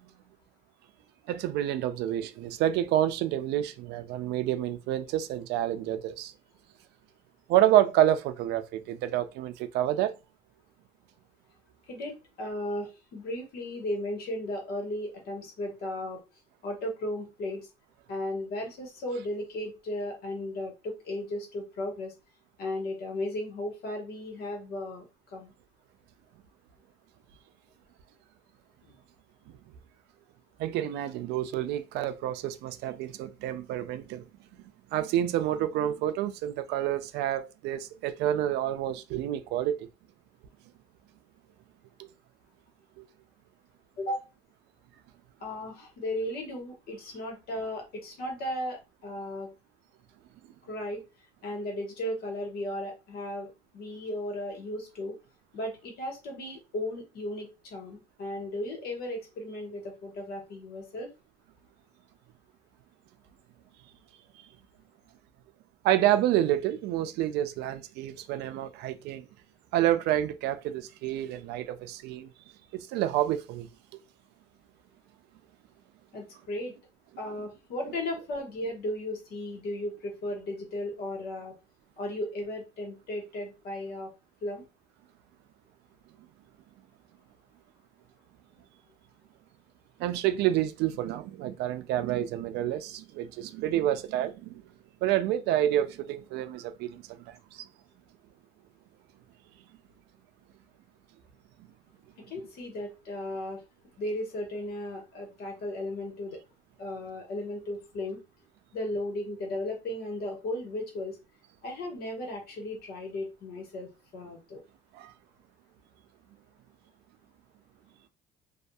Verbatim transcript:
That's a brilliant observation. It's like a constant evolution where one medium influences and challenges others. What about color photography? Did the documentary cover that? He did uh, briefly. They mentioned the early attempts with uh, autochrome plates and were just so delicate uh, and uh, took ages to progress. And it's amazing how far we have uh, come. I can imagine those early color process must have been so temperamental. I've seen some monochrome photos and the colors have this eternal, almost dreamy quality. Uh, they really do. It's not. Uh, it's not the uh, cry and the digital color we are have we are uh, used to, but it has to be own unique charm. And do you ever experiment with the photography yourself? I dabble a little, mostly just landscapes when I'm out hiking. I love trying to capture the scale and light of a scene. It's still a hobby for me. That's great. Uh, what kind of uh, gear do you see? Do you prefer digital or uh, are you ever tempted by a film? I'm strictly digital for now. My current camera is a mirrorless, which is pretty versatile, but I admit the idea of shooting film is appealing sometimes. I can see that uh, there is certain uh, a tackle element to the uh, element to film, the loading, the developing, and the whole rituals. I have never actually tried it myself, uh, though.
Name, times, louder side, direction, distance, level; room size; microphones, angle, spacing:
voice 1, 1.3-6.3 7.5-10.1 30.6-34.3 34.9-39.9 42.0-42.1 43.0-43.1 65.8-69.3 69.7-72.3 72.7-74.0 77.9-78.0 90.0-94.6 95.0-97.7 114.9-115.1, right 12 dB, 85° right, 0.4 m, -28 dB
voice 2, 11.9-16.2 16.6-17.7 18.1-22.1 22.6-25.1 25.3-25.5 44.0-44.2 45.4-49.5 50.6-51.0 51.4-53.5 53.7-55.1 55.5-61.1 76.1-76.8 77.2-81.5 82.0-84.1 84.4-84.6 102.3-103.6 104.0-106.4 106.8-108.2 108.7-111.2 111.6-114.6, left 1 dB, 65° left, 1.2 m, -35 dB
2.6 x 2.3 x 2.3 m
cardioid pair, 110°, 17 cm